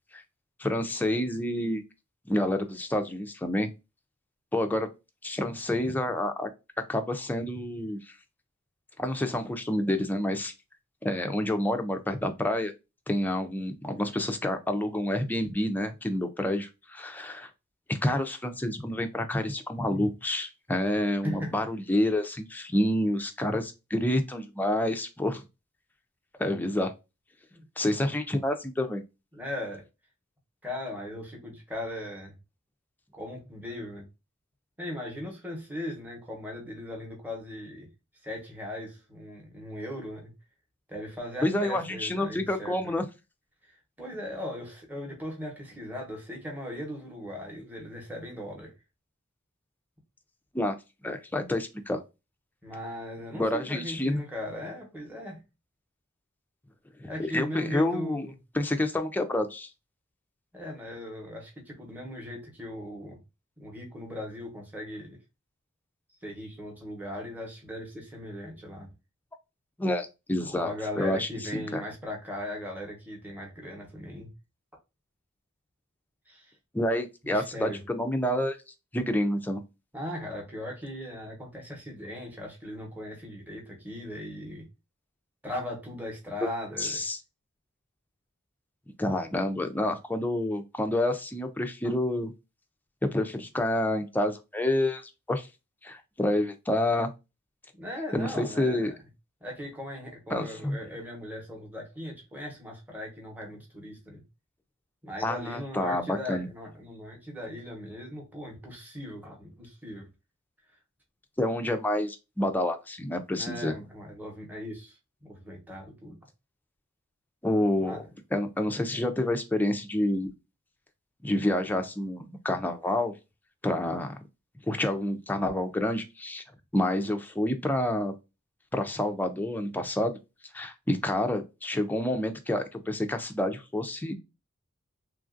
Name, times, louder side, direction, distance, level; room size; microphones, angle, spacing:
voice 1, 0.6-1.8 2.3-3.7 4.5-4.9 5.2-6.5 6.9-8.0 9.0-10.5 11.0-12.7 13.1-17.5 17.9-25.4 26.4-26.9 27.8-29.0 41.4-43.0 50.5-50.8 51.0-52.0 53.4-54.2 57.0-58.3 58.5-59.7 69.8-70.7 71.0-71.8 76.7-78.6 78.9-79.6 86.8-87.2 89.0-92.3 93.0-95.5 95.8-97.1 98.1-98.9 100.3-100.8 105.2-106.5 111.4-113.7 117.4-118.0 118.3-120.3 121.2-123.1 123.6-124.1 124.7-126.4 126.7-128.1 128.7-130.2 130.5-134.1, left 1 dB, 10° left, 0.4 m, -28 dB
voice 2, 21.2-21.6 27.5-27.6 29.3-29.8 30.6-32.3 33.1-34.1 34.8-37.9 38.2-40.3 40.9-42.9 44.0-48.7 52.6-55.4 57.0-58.3 60.5-63.2 63.6-65.2 66.2-68.9 70.5-74.3 76.3-76.5 77.2-77.8 79.9-84.7 85.4-87.0 91.8-91.9 97.7-99.0 99.4-104.2 105.0-110.1 113.3-115.0 115.3-116.2 117.8-118.0, left 1 dB, 10° right, 0.9 m, -38 dB
3.1 x 2.5 x 2.5 m
head